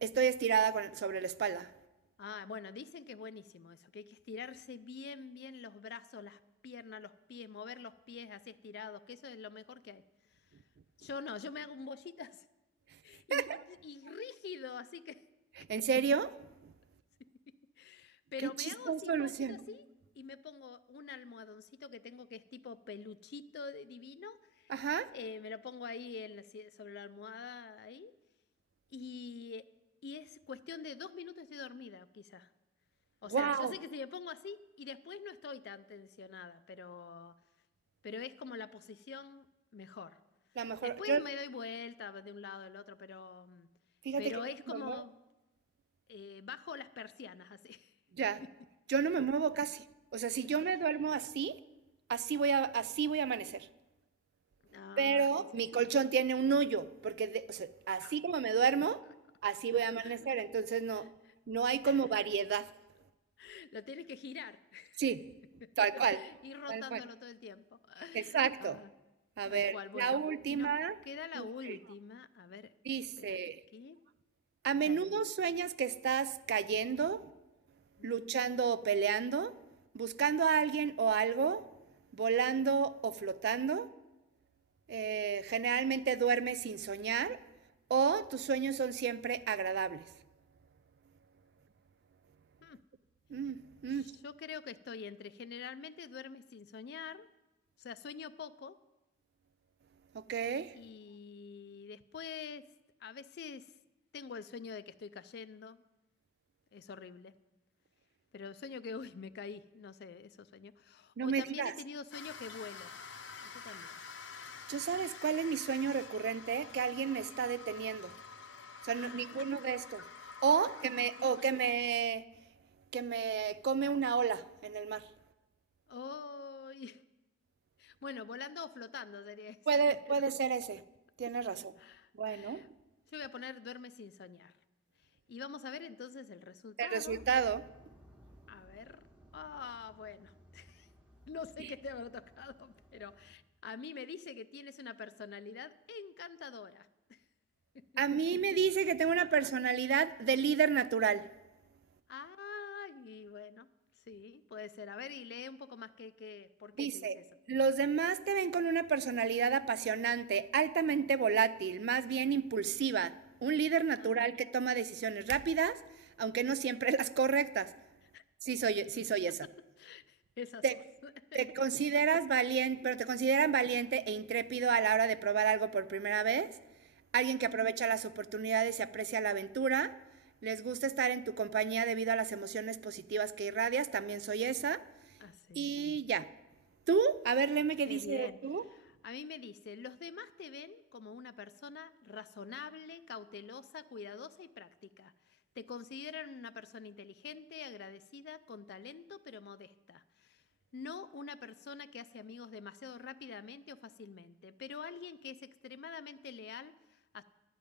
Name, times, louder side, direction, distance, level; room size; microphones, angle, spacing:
voice 1, 0.0-1.7 13.3-13.6 15.7-16.3 18.4-19.6 24.7-25.1 33.3-33.7 40.6-41.2 44.0-44.4 44.7-45.0 48.2-48.4 48.9-49.8 50.1-51.6 52.1-53.7 55.0-59.0 59.4-61.1 61.5-62.7 65.0-65.2 65.8-66.2 66.7-67.0 68.1-68.8 69.4-71.0 71.4-71.8 72.9-73.6 74.6-77.3 78.0-79.5 79.9-81.6 82.1-83.9 84.9-87.4 87.9-90.1 93.3-94.1 100.1-100.7 111.2-111.7 114.7-118.1 118.8-120.0 120.4-122.2 122.9-125.0 129.7-130.8 131.2-131.7 132.2-132.6 136.8-137.6 148.0-151.3 156.8-157.2 157.5-163.1 163.4-165.8 166.2-167.7 168.4-169.3 170.6-170.7 171.3-176.5 177.1-179.9 180.4-184.8 185.6-186.3 186.9-188.6, right 6 dB, 60° right, 0.3 m, -31 dB
voice 2, 2.2-10.0 11.0-12.5 13.0-15.2 17.8-19.9 20.2-24.7 25.1-28.1 28.9-29.7 30.0-32.5 33.2-37.3 38.0-39.5 39.7-40.2 40.8-43.7 44.2-45.1 46.1-47.9 54.6-55.3 58.0-58.2 60.0-60.2 60.9-61.1 61.8-62.0 63.4-65.0 65.6-68.9 69.4-70.2 70.5-70.7 71.1-74.0 74.9-75.2 78.0-78.2 92.6-92.8 93.9-97.3 97.8-98.8 100.7-102.6 103.0-103.7 104.1-105.8 106.7-107.3 108.3-112.9 113.4-114.0 118.9-119.7 125.9-127.0 127.8-129.6 129.9-130.0 131.8-132.7 133.1-134.5 135.3-137.2 138.5-139.1 139.3-140.9 141.3-147.2 152.1-153.7 154.1-157.3 164.0-164.3 168.1-168.2 169.8-170.6 171.0-171.4 177.4-177.6 185.2-185.8 187.9-188.4 188.7-200.4 200.7-207.2, left 5 dB, 60° left, 0.4 m, -46 dB
sound 1, 112.1-121.8, left 5 dB, 75° left, 0.8 m, -49 dB
sound 2, 137.1-143.3, equal, 5° right, 1.0 m, -59 dB
11.5 x 5.1 x 8.6 m
head